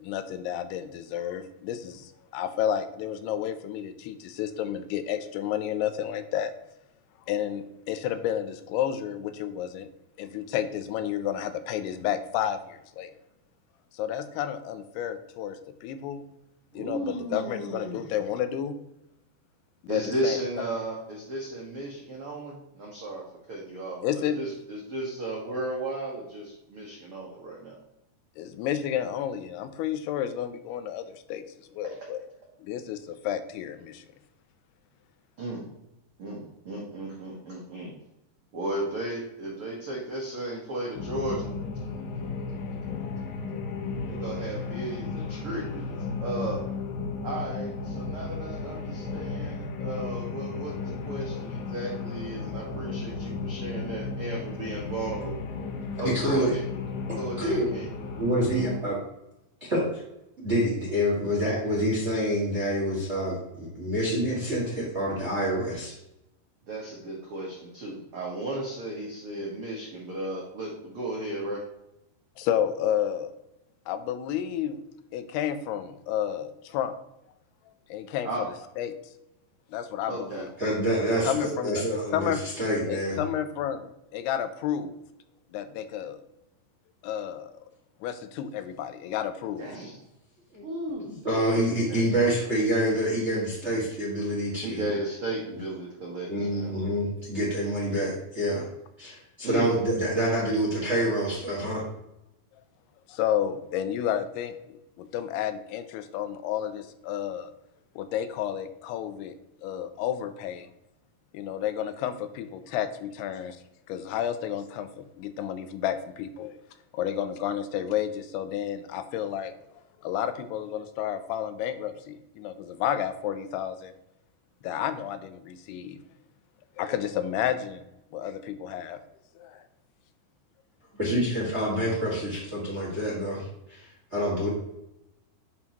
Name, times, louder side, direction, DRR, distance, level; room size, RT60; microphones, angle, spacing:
voice 1, 0.0-6.5 7.3-9.9 10.2-13.1 13.9-16.3 16.7-18.8 19.8-20.7 24.0-24.4 28.4-32.2 32.6-34.0 72.4-73.3 73.9-74.8 75.1-76.9 77.9-78.3 78.8-78.9 79.7-80.5 81.3-82.4 82.9-85.0 85.5-86.2 87.0-87.5 88.0-89.7 103.1-107.5 108.0-109.4 109.6-110.7 111.3-113.6 113.9-116.6 116.9-119.5 120.0-123.9 124.6-126.0 126.8-127.9 128.1-129.0 129.4-129.6, left 10 dB, 85° left, 11 dB, 2.7 m, -31 dB
voice 2, 16.7-18.0 19.9-27.8 31.8-31.9 35.4-35.7 36.2-37.9 38.5-41.5 41.8-41.9 44.0-45.9 46.2-46.6 47.2-55.3 56.0-56.6 57.1-57.9 58.5-58.7 66.7-71.6 78.2-78.4 80.1-80.5 81.1-81.5 89.6-90.0 90.6-92.3 94.6-96.9 99.4-99.7, right 1 dB, 75° right, -2 dB, 1.2 m, -35 dB
sound 1, 41.0-58.8, left 4 dB, 70° left, 2.5 m, -34 dB
voice 3, 55.9-56.5 57.4-57.7 58.2-59.0 59.6-60.0 60.4-65.9 80.6-81.3 81.6-83.2 90.5-94.9 96.3-98.7 99.0-101.8 131.0-134.5, equal, 35° right, -5 dB, 1.0 m, -27 dB
10.5 x 4.4 x 2.9 m, 0.87 s
omnidirectional pair, 4.5 m